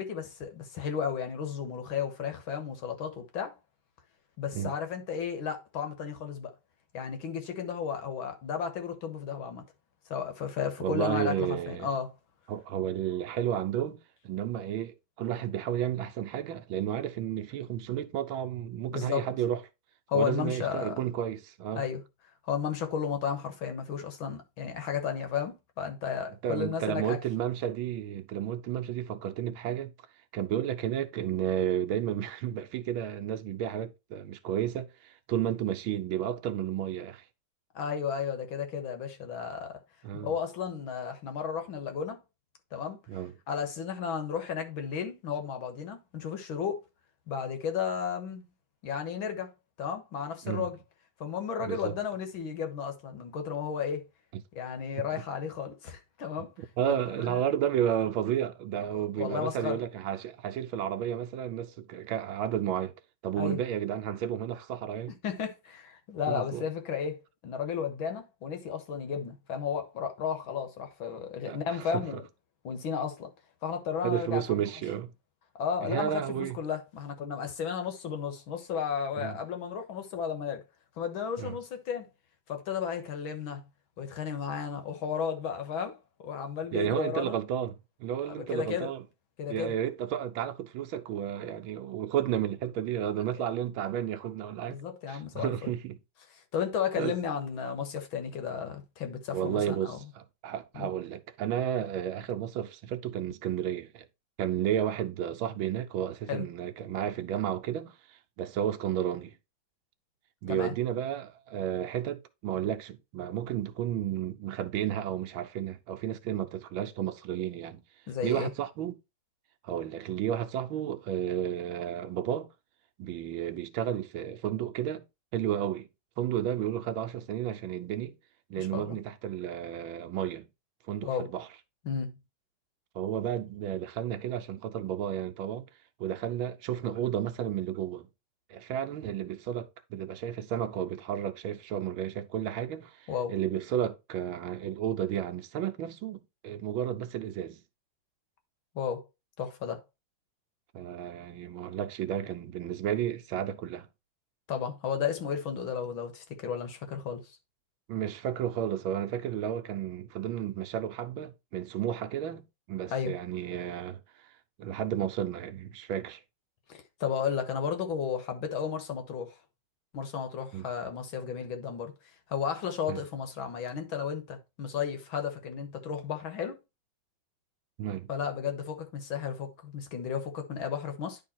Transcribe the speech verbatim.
بس بس حلو قوي يعني، رز وملوخيه وفراخ فاهم وسلطات وبتاع، بس مم. عارف انت ايه، لا طعم تاني خالص بقى يعني. كينج تشيكن ده هو هو ده بعتبره التوب في دهب عامه، سواء في, في, في كل انواع الاكل حرفيا. والله اه هو هو الحلو عندهم ان هم ايه، كل واحد بيحاول يعمل احسن حاجه، لانه عارف ان في خمسمية مطعم ممكن اي حد بالظبط. يروح له. هو هو لازم الممشى، يشتغل يكون كويس. اه ايوه، هو الممشى كله مطاعم حرفيا، ما فيهوش اصلا يعني اي حاجه تانية فاهم، فانت انت كل انت الناس هناك لما قلت اكل. الممشى دي انت لما قلت الممشى دي فكرتني بحاجه. كان بيقول لك هناك ان دايما بيبقى في كده الناس بتبيع حاجات مش كويسه، طول ما انتوا ماشيين بيبقى اكتر من الميه يا اخي. ايوه ايوه، ده كده كده يا باشا ده. اه هو اصلا احنا مره رحنا اللاجونه، تمام، اه على اساس ان احنا هنروح هناك بالليل نقعد مع بعضينا نشوف الشروق، بعد كده م، يعني نرجع تمام مع نفس امم الراجل. فالمهم الراجل ودانا بالظبط. ونسي يجيبنا اصلا من كتر ما هو ايه، يعني رايحه عليه خالص. تمام. اه الحوار ده بيبقى فظيع ده، وبيبقى والله مثلا يقول مسخره. لك هش- هشيل في العربيه مثلا الناس ك- ك- عدد معين. طب ايوه. والباقي يا جدعان هنسيبهم هنا في الصحراء يعني؟ لا لا، بس هي بالظبط. الفكره ايه، ان الراجل ودانا ونسي اصلا يجيبنا فاهم، هو را- راح خلاص، راح في غ- نام فاهم و... ونسينا اصلا، فاحنا اضطرينا خد نرجع الفلوس فاهم ومشي نخش. اه. اه لا، يا ما خدش الفلوس لهوي. كلها، ما احنا كنا مقسمينها نص بالنص، نص بقى مم. قبل ما نروح ونص بعد ما نرجع، فما ادينالوش مم. النص التاني. فابتدى بقى يكلمنا ويتخانق معانا وحوارات بقى فاهم، وعمال يعني هو بيجري انت اللي ورانا. غلطان، اللي هو اللي انت اللي كده كده، غلطان. كده يا يا كده. ريت طب تعالى خد فلوسك ويعني وخدنا من الحته دي لما نطلع علينا تعبان ياخدنا ولا حاجه. بالظبط يا عم، صباح الفل. طب انت بقى كلمني بس عن مصيف تاني كده تحب تسافره والله مثلا بص، او. ه- مم. هقول لك انا. آه، اخر مصيف سافرته كان اسكندريه. كان ليا واحد صاحبي هناك، هو حلو. اساسا كان معايا في الجامعه وكده، بس هو اسكندراني. تمام. بيودينا بقى آه، حتت ما اقولكش، ما ممكن تكون مخبيينها او مش عارفينها، او في ناس كتير ما بتدخلهاش كمصريين يعني. زي ليه واحد ايه؟ صاحبه هقول لك ليه واحد صاحبه آه باباه بي بيشتغل في فندق كده حلو قوي. الفندق ده بيقولوا خد عشر سنين عشان يتبني، ما لأنه شاء مبني الله. تحت المية، فندق في واو. البحر. امم. فهو بقى د- دخلنا كده عشان خاطر باباه يعني طبعا. ودخلنا شفنا أوضة مثلا من اللي جوه، فعلا اللي بيفصلك بتبقى شايف السمك وهو بيتحرك، شايف الشعاب المرجانية، شايف كل حاجة. واو. اللي بيفصلك آه، عن الأوضة دي عن السمك نفسه آه، مجرد بس الإزاز. واو، تحفة ده. يعني ما اقولكش ده كان بالنسبه لي السعاده كلها. طبعا، هو ده اسمه ايه الفندق ده، لو لو تفتكر ولا مش فاكر خالص؟ مش فاكره خالص. هو انا فاكر اللي هو كان فضلنا نتمشى له حبه من سموحه كده بس ايوه. يعني آه، لحد ما وصلنا يعني مش فاكر. طب اقول لك، انا برضو حبيت قوي مرسى مطروح. مرسى مطروح مم. آه، مصيف جميل جدا برضو. هو احلى شواطئ مم. في مصر عامة يعني، انت لو انت مصيف هدفك ان انت تروح بحر حلو، مم. فلا بجد فكك من الساحل وفكك من اسكندريه وفكك من اي بحر في مصر.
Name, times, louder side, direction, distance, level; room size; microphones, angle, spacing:
voice 1, 0.0-3.5 4.4-6.5 6.9-9.7 10.1-12.1 18.9-19.2 20.1-20.9 21.8-22.0 22.4-27.2 37.8-39.8 40.2-42.2 42.7-43.0 43.5-46.8 47.3-48.4 48.8-49.5 49.8-50.8 51.2-54.0 54.5-56.5 56.9-57.4 58.9-59.8 63.4-63.6 65.2-72.2 72.6-73.3 73.6-74.7 75.6-80.6 81.0-82.1 82.5-83.6 84.0-86.0 86.2-87.4 88.2-88.9 89.4-89.8 94.7-95.7 96.5-100.0 100.7-100.9 106.3-106.4 110.5-110.7 118.1-118.5 128.6-129.0 131.0-131.3 131.9-132.1 143.1-143.3 148.8-149.0 149.4-149.8 154.5-157.4 162.9-163.1 166.7-169.4 169.9-171.9 172.3-176.6 178.1-181.2, left 7 dB, 85° left, 2.1 m, -33 dB
voice 2, 10.8-11.9 12.5-14.0 14.2-19.6 20.1-21.8 26.4-29.9 30.3-37.2 40.0-40.3 43.1-43.3 50.4-50.7 51.7-52.0 54.3-54.4 55.0-55.1 56.8-62.9 63.2-65.1 66.3-66.6 71.5-72.2 74.0-75.1 75.8-76.6 79.2-79.4 81.4-81.6 86.7-89.0 89.5-94.8 95.1-96.0 97.0-97.1 99.3-104.1 104.4-109.4 110.4-117.8 118.2-119.0 119.6-122.5 123.0-125.0 125.3-125.9 126.2-128.2 128.5-130.5 130.9-131.5 132.9-135.7 136.0-138.1 138.5-147.6 150.7-153.9 157.9-164.0 164.6-166.2 170.5-170.7 172.9-173.0 177.8-178.1, right 10 dB, 90° right, 1.6 m, -32 dB
10.5 x 3.7 x 4.2 m
omnidirectional pair, 2.2 m